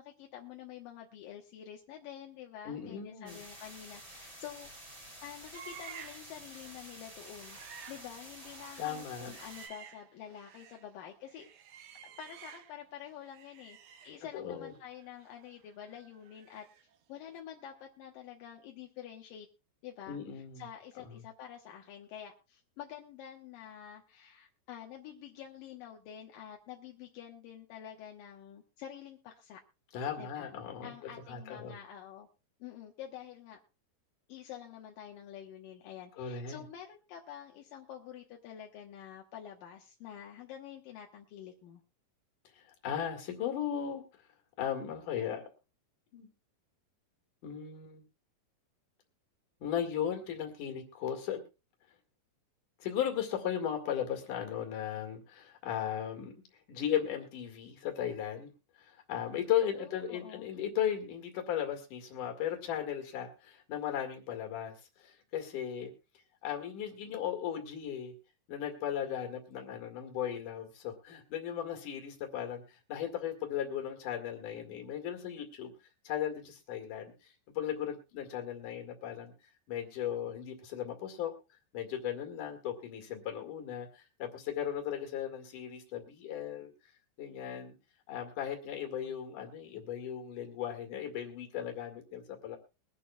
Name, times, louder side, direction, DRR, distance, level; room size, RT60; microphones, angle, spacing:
voice 1, 0.0-4.7 5.2-7.6 7.9-11.5 12.2-13.8 14.0-16.7 17.1-19.5 19.8-29.6 30.2-30.5 30.8-32.3 32.6-33.6 34.3-41.8 59.8-60.5, left 9 dB, 70° left, 1 dB, 2.3 m, -48 dB
voice 2, 2.6-3.4 8.8-9.3 14.3-14.7 20.1-20.6 29.9-31.8 36.2-36.6 42.6-44.0 44.6-45.4 46.1-46.3 47.4-48.0 49.6-51.4 52.8-56.3 56.7-65.9 66.4-68.1 68.5-75.7 76.0-81.3 81.7-86.7 87.2-87.7 88.1-92.6, left 9 dB, 55° left, 4 dB, 3.1 m, -36 dB
sound 1, 3.3-9.7, right 1 dB, 10° right, 1.9 m, -50 dB
sound 2, 5.5-6.3 6.6-6.8 7.2-10.9 11.2-12.9 13.2-17.0 17.2-17.4, right 8 dB, 80° right, 1.7 m, -53 dB
22.5 x 11.5 x 2.3 m, 0.30 s
omnidirectional pair, 5.1 m